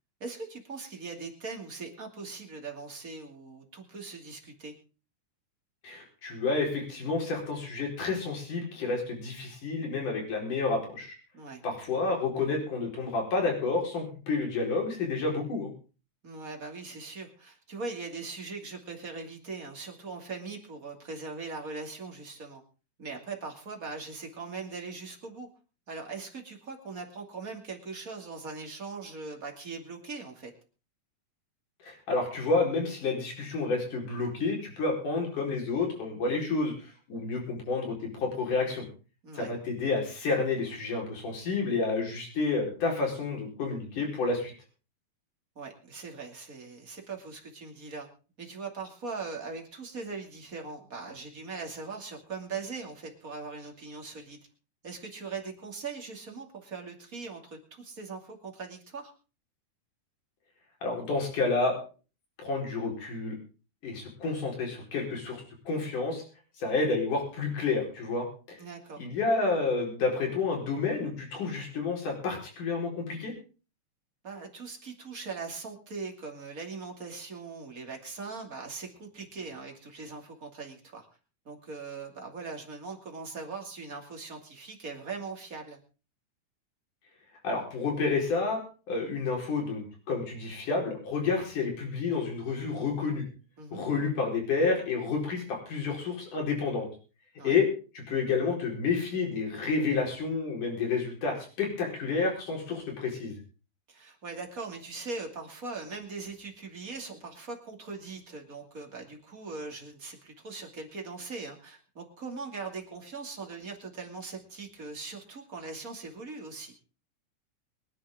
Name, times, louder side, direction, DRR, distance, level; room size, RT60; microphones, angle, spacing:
voice 1, 0.2-4.7 11.3-11.6 16.2-22.6 23.0-25.5 25.9-30.5 39.2-39.5 45.6-48.1 48.4-54.4 54.8-59.1 68.6-69.1 74.2-81.1 81.4-85.8 93.6-93.8 97.4-97.6 103.9-116.7, right 4 dB, 30° right, 2 dB, 2.6 m, -40 dB
voice 2, 5.8-11.2 11.6-15.7 31.8-38.8 39.3-44.5 60.8-61.8 62.4-63.4 63.8-66.2 66.6-68.6 69.0-73.3 87.4-88.6 88.9-93.2 93.7-96.9 97.4-97.7 97.9-103.4, left 4 dB, 70° left, 0 dB, 6.1 m, -30 dB
23.5 x 10.5 x 3.7 m, 0.35 s
omnidirectional pair, 3.7 m